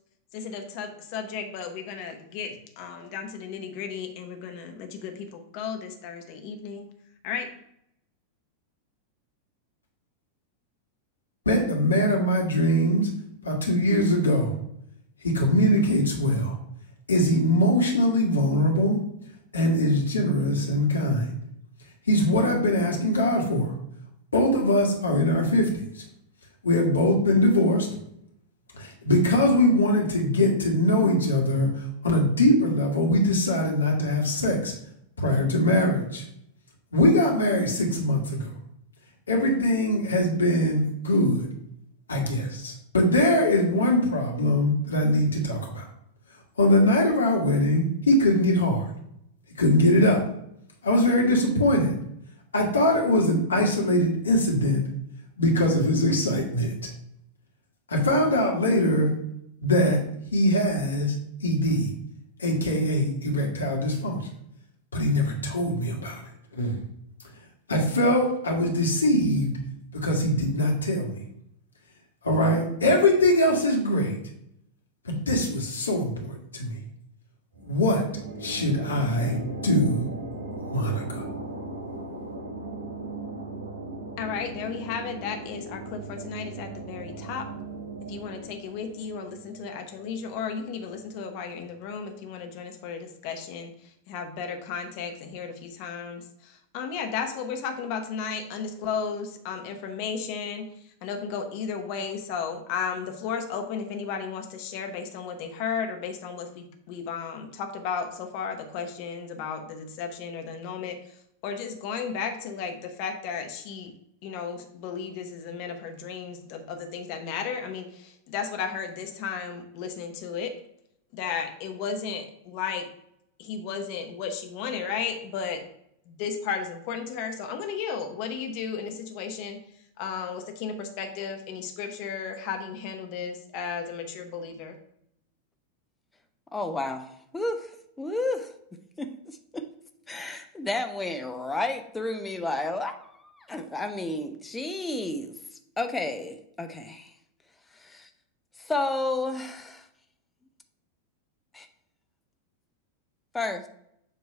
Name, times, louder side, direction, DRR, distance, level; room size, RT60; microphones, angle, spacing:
voice 1, 0.3-6.9 7.2-7.5 84.2-87.5 88.1-113.9 114.2-120.5 121.1-122.9 123.4-125.6 126.1-134.8, left 6 dB, 45° left, 4 dB, 1.0 m, -34 dB
voice 2, 11.4-13.1 13.4-14.5 15.2-16.5 17.1-19.0 19.5-21.3 22.1-23.7 24.3-26.0 26.6-27.9 28.7-31.7 32.0-34.7 35.2-36.2 36.9-38.5 39.3-41.5 42.1-45.8 46.6-48.8 49.6-50.2 50.8-52.0 52.5-54.8 55.4-56.9 57.9-59.1 59.6-60.0 60.3-61.1 61.4-61.9 62.4-64.2 64.9-66.2 66.5-66.7 67.7-69.5 69.9-71.2 72.2-74.2 75.0-76.8 77.6-78.0 78.4-80.0 80.7-81.2, left 1 dB, 75° left, 0 dB, 1.6 m, -22 dB
sound 1, 77.5-90.9, right 2 dB, 70° right, 1.1 m, -38 dB
voice 3, 136.5-137.7 138.0-138.5 139.0-139.7 140.1-145.4 145.8-147.1 147.7-148.1 148.6-149.9 151.5-151.7 153.3-153.6, left 2 dB, 10° left, 6 dB, 0.7 m, -31 dB
7.4 x 3.0 x 5.4 m, 0.74 s
figure-of-eight pair, 90°, 0 cm